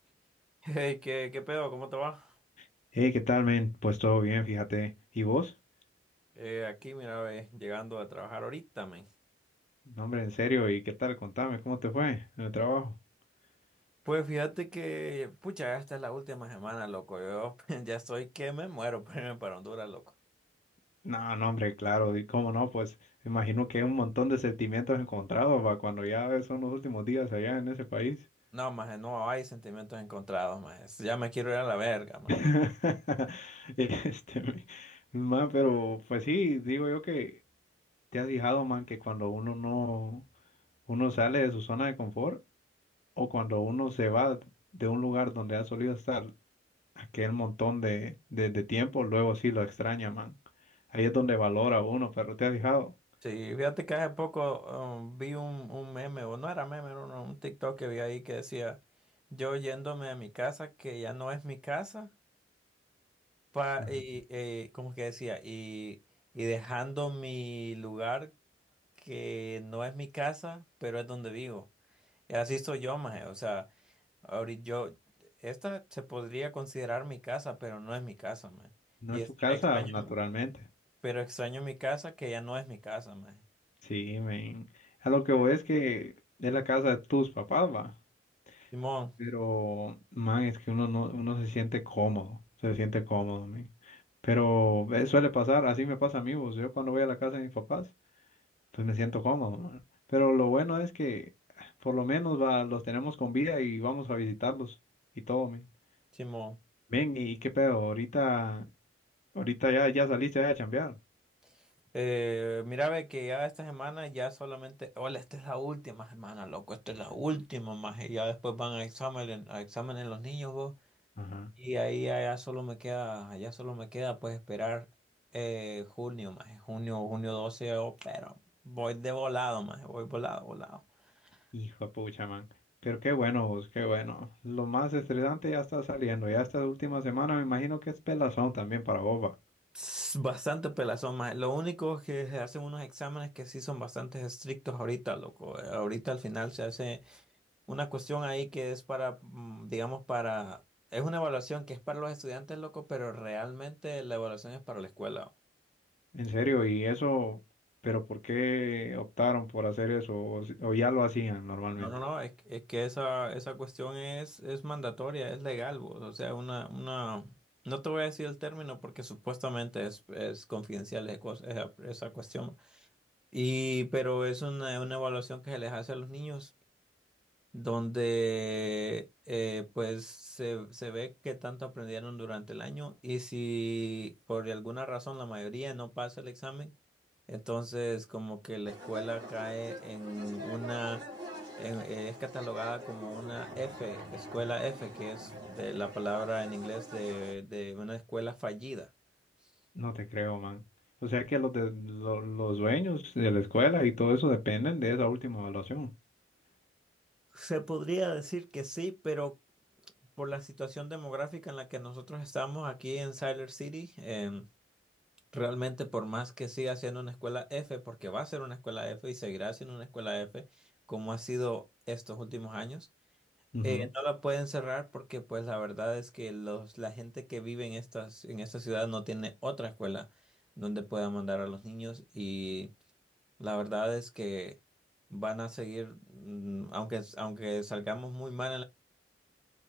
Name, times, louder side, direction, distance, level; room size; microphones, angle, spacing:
voice 1, 0.6-2.3 6.4-9.0 14.1-20.0 28.5-32.3 53.2-58.8 59.3-62.1 63.5-66.0 66.3-68.3 69.0-71.6 72.3-73.7 74.2-75.0 75.4-78.7 79.1-80.1 81.0-83.4 88.7-89.1 106.1-106.6 111.9-120.7 121.6-124.8 125.3-128.3 128.6-130.8 139.7-147.2 147.7-150.6 150.9-155.3 161.8-167.3 167.6-172.8 173.3-176.5 177.5-186.7 187.3-191.0 191.6-198.9 207.3-209.3 210.2-214.4 215.3-220.4 220.9-222.9 223.6-230.1 230.6-232.7 233.4-234.5 235.1-238.6, right 1 dB, 5° right, 0.8 m, -37 dB
voice 2, 2.9-5.5 9.9-12.9 21.0-22.9 23.2-28.2 32.3-37.4 38.1-40.2 40.9-42.4 43.2-44.5 44.8-46.3 47.0-50.3 50.9-52.9 79.0-80.6 83.8-84.6 85.0-86.1 86.4-87.9 89.2-92.4 92.6-94.0 94.2-97.8 98.7-99.8 100.1-101.3 101.6-104.7 105.3-105.7 106.9-108.6 109.3-110.9 121.2-121.5 131.5-132.4 132.8-139.3 156.1-157.4 157.8-161.9 199.7-200.6 201.0-205.9 223.5-223.9, left 2 dB, 40° left, 0.8 m, -30 dB
sound 1, 188.6-197.3, equal, 25° right, 2.0 m, -44 dB
4.9 x 2.7 x 3.5 m
head